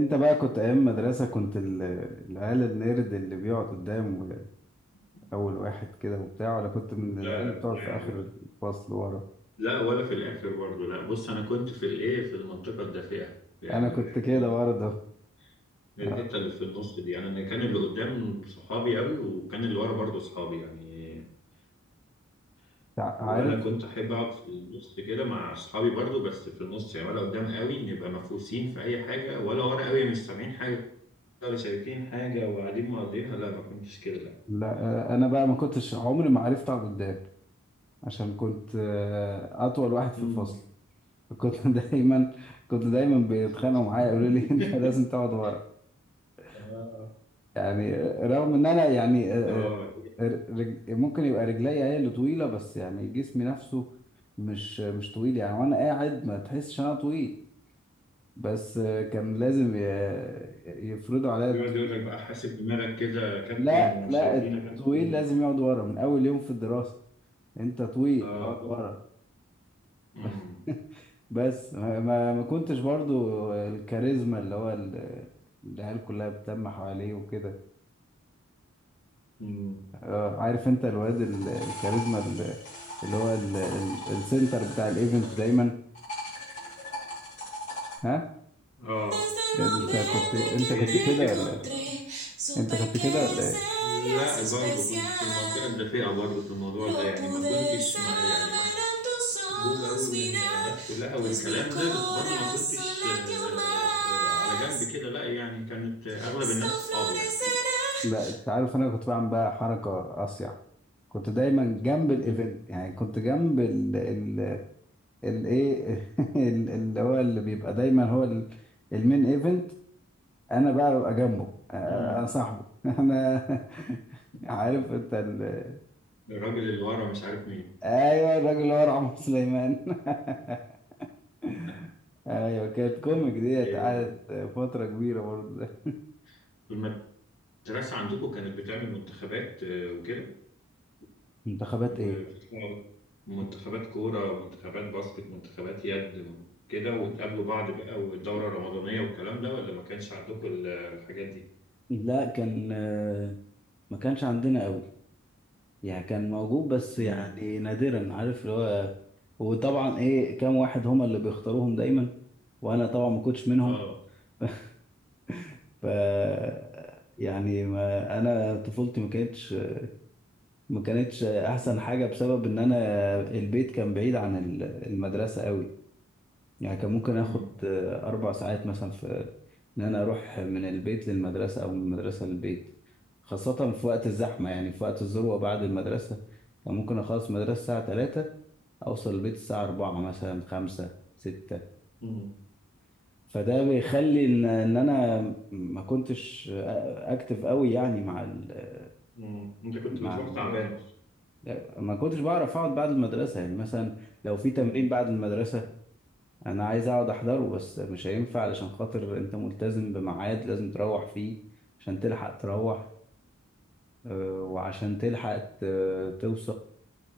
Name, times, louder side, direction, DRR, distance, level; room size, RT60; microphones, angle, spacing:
voice 1, 0.0-4.4 5.3-8.3 8.6-9.2 13.7-15.0 16.1-16.2 23.0-23.5 34.5-37.2 38.0-40.5 41.4-45.6 46.4-46.7 47.5-49.7 50.2-53.8 54.4-57.3 58.4-61.6 63.5-64.4 64.8-66.9 67.6-68.9 70.2-70.4 70.7-75.3 75.6-77.5 80.0-82.6 83.0-85.7 88.0-88.2 89.6-91.6 92.5-93.6 108.0-110.5 111.1-114.6 115.2-118.4 118.9-119.6 120.5-125.8 127.8-130.6 131.4-131.9 132.3-135.9 141.5-142.2 146.9-147.1 151.9-153.4 153.9-154.8 155.8-158.9 159.4-162.1 162.6-163.8 164.4-164.7 165.3-165.6 165.8-166.9 167.2-169.9 170.7-175.7 176.6-177.3 177.6-179.3 179.8-182.6 183.3-186.1 186.6-188.2 188.8-190.9 191.2-191.6 193.3-198.9 199.9-200.6 201.4-203.9 204.2-205.7 206.4-211.3 211.9-212.8 214.0-216.5, equal, 5° left, 2 dB, 0.6 m, -28 dB
voice 2, 7.2-8.2 9.6-13.3 13.6-14.5 16.0-21.2 23.2-30.8 31.4-34.3 40.2-40.5 44.2-45.0 46.5-47.1 49.4-49.9 61.5-65.1 68.2-68.8 70.1-70.6 79.4-79.8 88.8-89.2 89.8-91.9 93.1-93.3 93.8-98.7 99.6-107.3 112.2-112.4 121.9-122.2 124.7-124.8 126.3-127.7 130.4-130.5 133.0-133.2 133.6-134.1 136.7-137.0 137.6-140.3 141.9-142.3 142.5-142.8 143.3-151.4 157.0-157.3 163.6-163.9 171.6-171.7 177.2-177.5 192.0-192.3 199.2-200.8 204.6-204.8, left 1 dB, 80° left, -4 dB, 1.9 m, -33 dB
sound 1, 81.0-85.6 85.9-88.0, left 1 dB, 35° left, 2.7 m, -39 dB
sound 2, 89.1-95.8 96.8-104.9 106.1-108.3, right 3 dB, 35° right, 2.2 m, -30 dB
11.5 x 6.9 x 3.1 m, 0.64 s
head